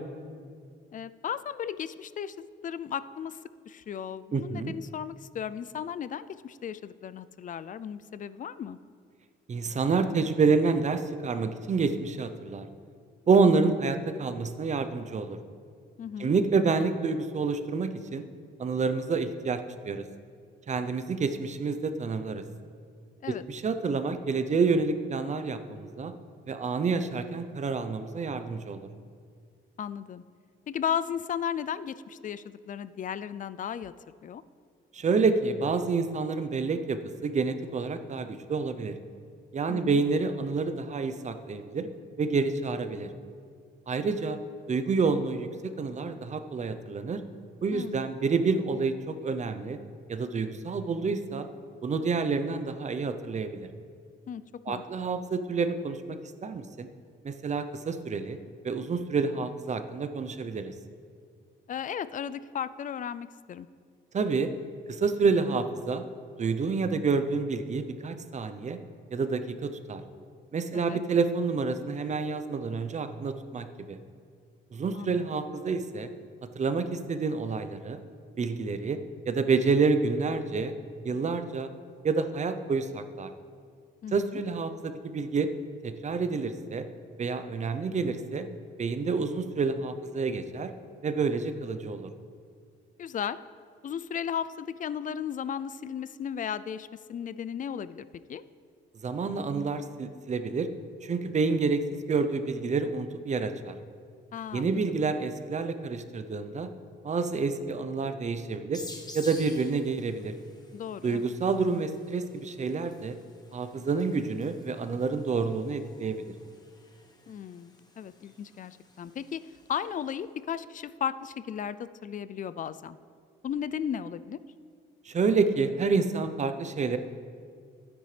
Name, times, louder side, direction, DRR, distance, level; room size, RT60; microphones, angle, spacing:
voice 1, 0.9-3.4 3.7-8.8 16.0-16.3 23.2-23.4 29.8-30.2 30.7-33.9 34.2-34.4 39.7-40.0 47.7-48.0 54.3-54.4 54.7-54.8 61.7-63.7 70.7-71.0 74.9-75.2 84.0-84.4 93.0-93.4 93.8-98.4 104.3-104.8 110.7-111.3 117.3-119.4 119.7-123.0 123.4-124.4, left 8 dB, 40° left, 15 dB, 0.4 m, -35 dB
voice 2, 4.3-4.7 9.5-12.7 13.3-15.4 16.2-18.2 18.6-20.0 20.7-22.4 23.5-26.1 26.5-28.9 34.9-39.0 39.5-41.9 42.2-43.1 43.9-44.4 44.7-45.5 45.8-47.2 47.6-49.8 50.1-51.5 51.8-53.7 54.7-56.9 57.2-58.4 58.6-60.7 64.1-64.5 64.9-66.0 66.4-68.8 69.1-70.0 70.5-74.0 74.7-76.1 76.6-78.0 78.4-79.0 79.3-80.7 81.0-81.7 82.0-83.3 84.1-85.5 85.8-86.9 87.2-88.5 88.8-90.7 91.0-92.1 99.0-100.7 101.0-103.8 104.5-106.7 107.0-108.8 109.1-110.3 111.0-113.2 113.5-116.3 125.1-127.0, right 4 dB, 35° right, 10 dB, 0.7 m, -28 dB
sound 1, 108.7-120.1, left 2 dB, 20° left, 1.1 m, -51 dB
12.0 x 9.7 x 3.3 m, 2.2 s
cardioid pair, 90°, 20 cm